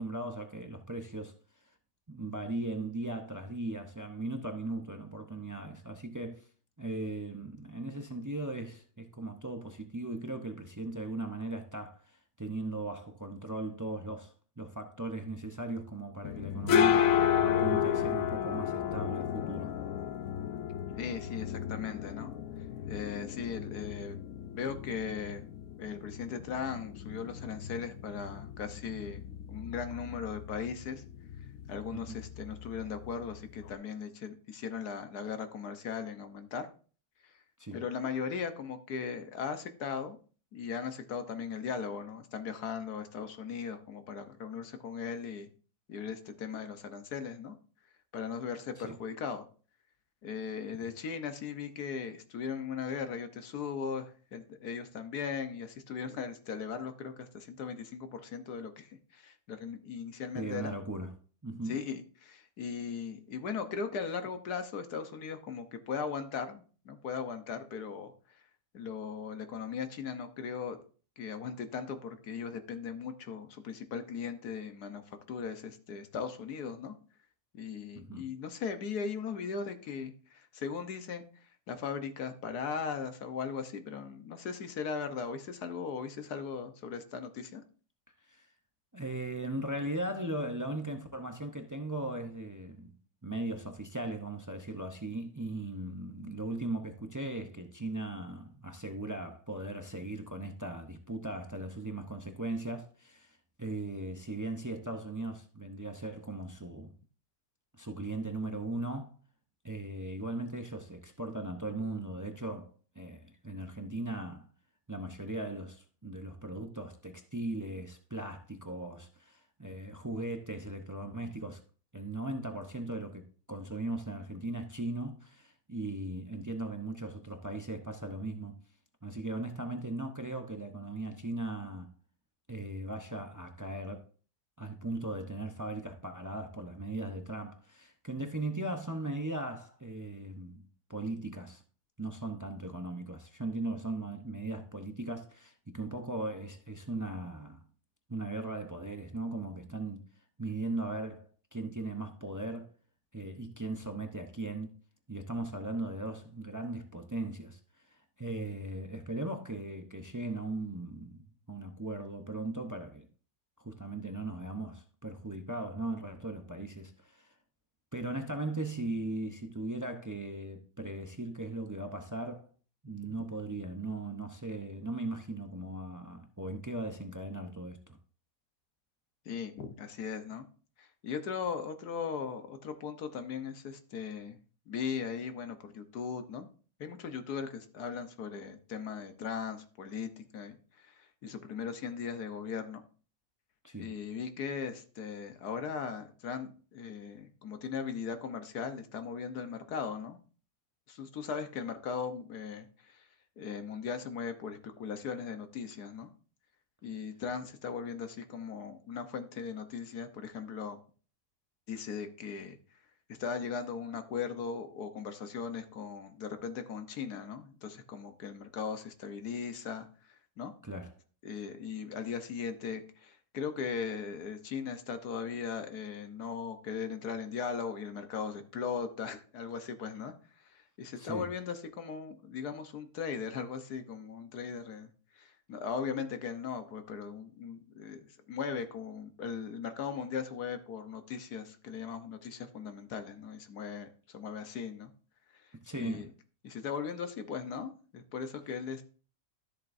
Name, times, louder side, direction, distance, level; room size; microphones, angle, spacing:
voice 1, 0.0-1.4 2.1-6.5 6.8-19.7 31.9-32.2 37.6-37.8 48.8-49.0 60.3-61.1 61.4-61.8 78.0-78.3 88.3-88.5 88.9-92.9 93.2-106.9 107.8-109.1 109.6-114.4 114.9-121.6 121.9-128.6 129.0-131.9 132.5-134.1 134.6-140.6 140.9-141.6 142.0-147.6 148.1-150.1 150.4-151.2 151.5-152.7 153.1-154.7 155.1-157.6 158.2-163.1 163.6-167.3 167.9-172.5 172.8-177.8 193.6-193.9 220.6-220.9 231.0-231.3 245.6-246.1, right 2 dB, 25° right, 0.4 m, -38 dB
sound 1, 16.3-33.7, left 9 dB, 65° left, 1.0 m, -33 dB
voice 2, 20.9-22.3 22.6-24.2 24.5-25.4 25.8-31.0 31.7-36.7 37.2-37.4 37.7-40.2 40.5-45.5 45.9-47.6 48.1-49.5 50.2-60.7 61.7-68.1 68.7-70.8 71.2-76.9 77.5-87.6 172.9-173.0 179.2-180.5 180.8-184.4 184.7-186.5 186.8-192.8 193.8-200.2 200.9-203.1 203.4-206.1 206.8-210.8 211.7-212.6 213.2-220.5 221.2-234.9 235.1-244.9 245.3-246.1 246.4-248.8, left 6 dB, 85° left, 1.5 m, -38 dB
13.0 x 7.4 x 2.6 m
omnidirectional pair, 1.6 m